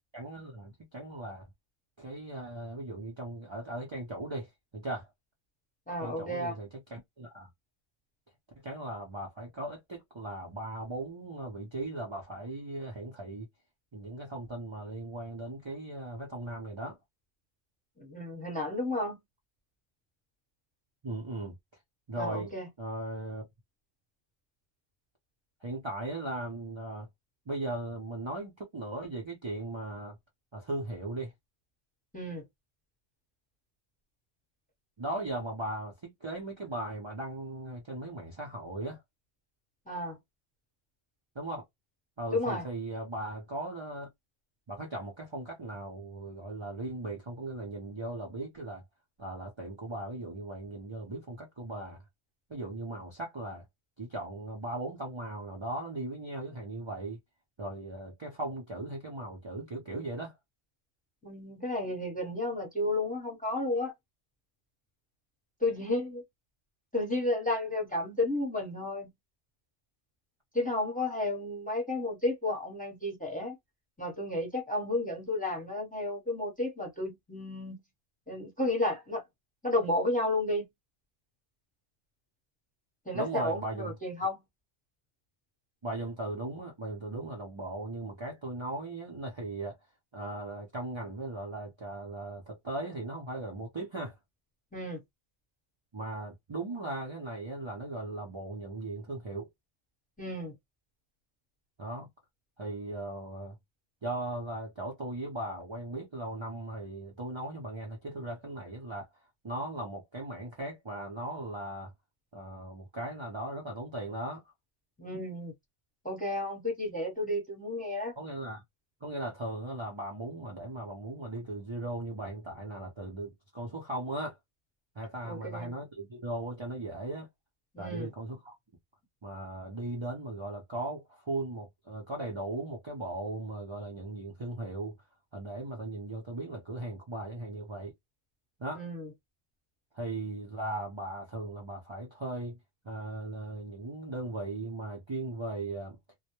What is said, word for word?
chắn là chắc chắn là cái ờ, ví dụ như trong ở ở trang chủ đi, được chưa? Rồi, Trang ok chủ đi không? thì chắc chắn là chắc chắn là bà phải có ít nhất là ba bốn vị trí là bà phải hiển thị những cái thông tin mà liên quan đến cái ờ, vé Đông Nam này đó. Ừ, hình ảnh đúng không? Ừ, ừ. Rồi, Rồi ok. ờ, hiện tại á là ờ, bây giờ mình nói chút nữa về cái chuyện mà ờ, thương hiệu đi. Ừ. Đó giờ mà bà thiết kế mấy cái bài mà đăng trên mấy mạng xã hội á, À, đúng không? Ừ, đúng thì rồi. thì ờ, bà có ờ, bà có chọn một cái phong cách nào gọi là riêng biệt không? Có nghĩa là nhìn vô là biết cái là là là tiệm của bà, ví dụ như vậy, nhìn vô là biết phong cách của bà. Ví dụ như màu sắc là chỉ chọn ba bốn tông màu nào đó nó đi với nhau chẳng hạn như vậy. Rồi ờ, cái phông chữ hay cái màu chữ kiểu kiểu vậy đó. Ừ, cái này thì gần như là chưa luôn á, không có luôn á. Tôi chỉ tôi chỉ là đăng theo cảm tính của mình thôi, chứ nó không có theo mấy cái mô típ của ông đang chia sẻ. Mà tôi nghĩ chắc ông hướng dẫn tôi làm nó theo cái mô típ mà tôi ừm, ừm, có nghĩa là nó nó đồng bộ với nhau luôn đi thì nó Đúng sẽ rồi, ổn bà về mặt dùng truyền thông. bà dùng từ đúng á, bà dùng từ đúng là đồng bộ, nhưng mà cái tôi nói á, nó thì ờ, trong ngành với lại là, là, là thực tế thì nó không phải là mô típ ha, Ừ. mà đúng là cái này á, là nó gọi là bộ nhận diện thương hiệu Ừ. đó. Thì ờ, do là chỗ tôi với bà quen biết lâu năm thì tôi nói cho bà nghe thôi, chứ thực ra cái này là nó là một cái mảng khác, và nó là ờ, một cái là đó rất là tốn tiền đó. Ừ. Ok, ông cứ chia sẻ tôi đi, tôi muốn nghe đó. có nghĩa là có nghĩa là thường á là bà muốn mà để mà bà muốn mà đi từ zero như bà hiện tại nào là từ, từ con số không á, hay ta mà ta hay Ok. nói từ zero á cho nó dễ á, là đi từ Ừ. con số không mà đi đến mà gọi là có full một ờ, có đầy đủ một cái bộ mà gọi là nhận diện thương hiệu, ờ, để mà ta nhìn vô ta biết là cửa hàng của bà chẳng hạn như vậy đó. Ừ. Thì là bà thường là bà phải thuê ờ, là những đơn vị mà chuyên về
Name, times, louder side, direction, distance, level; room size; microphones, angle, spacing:
voice 1, 0.1-1.5 2.0-5.1 6.0-7.5 8.6-13.5 13.9-17.0 21.0-21.5 22.1-22.5 22.8-23.5 25.6-27.1 27.5-30.2 30.5-31.3 35.0-39.0 41.4-41.6 42.2-44.1 44.7-48.8 49.2-52.0 52.5-53.6 54.0-57.2 57.6-60.4 83.1-83.9 85.8-89.8 90.1-94.1 95.9-99.5 101.8-102.1 102.6-103.6 104.0-109.1 109.4-111.9 112.3-114.4 118.2-118.6 119.0-124.4 125.0-127.3 127.8-128.5 129.2-135.0 135.3-137.9 138.6-138.8 139.9-142.6 142.8-146.0, right 2 dB, 30° right, 0.6 m, -38 dB
voice 2, 5.9-6.6 18.0-19.2 22.2-22.7 32.1-32.4 39.9-40.2 42.3-42.7 61.2-63.9 65.6-66.2 66.9-69.1 70.5-73.6 74.0-77.8 78.3-79.2 79.6-80.7 83.1-84.4 94.7-95.0 100.2-100.5 115.0-115.5 116.0-118.1 125.2-125.7 127.7-128.1 138.7-139.1, left 2 dB, 10° left, 0.9 m, -32 dB
2.2 x 2.1 x 2.9 m
omnidirectional pair, 1.1 m